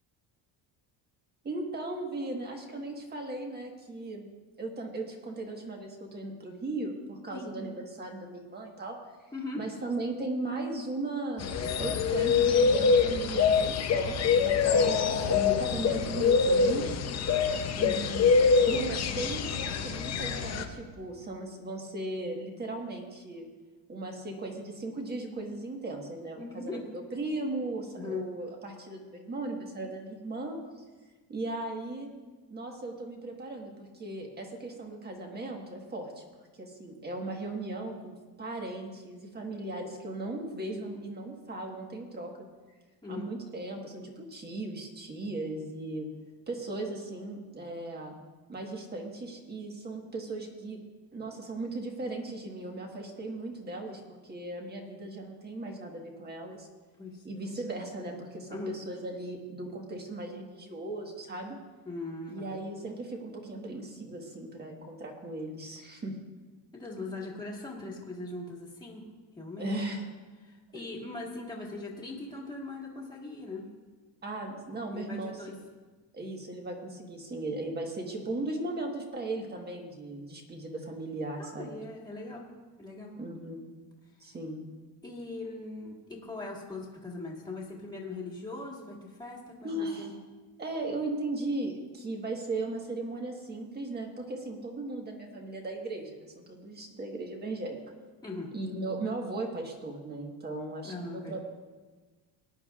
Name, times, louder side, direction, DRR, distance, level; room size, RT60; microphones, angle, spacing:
voice 1, 1.4-4.3 4.6-9.0 9.5-16.8 17.8-18.4 18.6-23.4 23.9-26.8 27.1-30.6 31.3-32.1 32.5-42.3 43.1-46.1 46.5-48.1 48.5-50.8 51.1-56.7 57.2-61.6 62.3-66.1 69.6-70.1 74.2-75.6 76.1-81.8 83.2-83.6 84.2-84.6 89.6-90.2 90.6-97.8 98.5-101.5, right 2 dB, 20° right, 2 dB, 1.5 m, -37 dB
sound 1, 11.4-20.7, left 5 dB, 35° left, 0.7 m, -25 dB
voice 2, 17.3-18.1 26.4-27.0 28.0-28.2 43.0-43.3 57.0-57.2 58.5-58.7 61.9-62.6 66.7-69.0 69.4-69.9 70.4-73.7 74.9-75.5 81.4-82.5 82.8-83.1 85.0-89.7 90.0-90.1 98.2-98.5 100.8-101.3, left 2 dB, 10° left, -3 dB, 1.8 m, -40 dB
19.0 x 10.0 x 2.5 m, 1.3 s
cardioid pair, 155°, 45 cm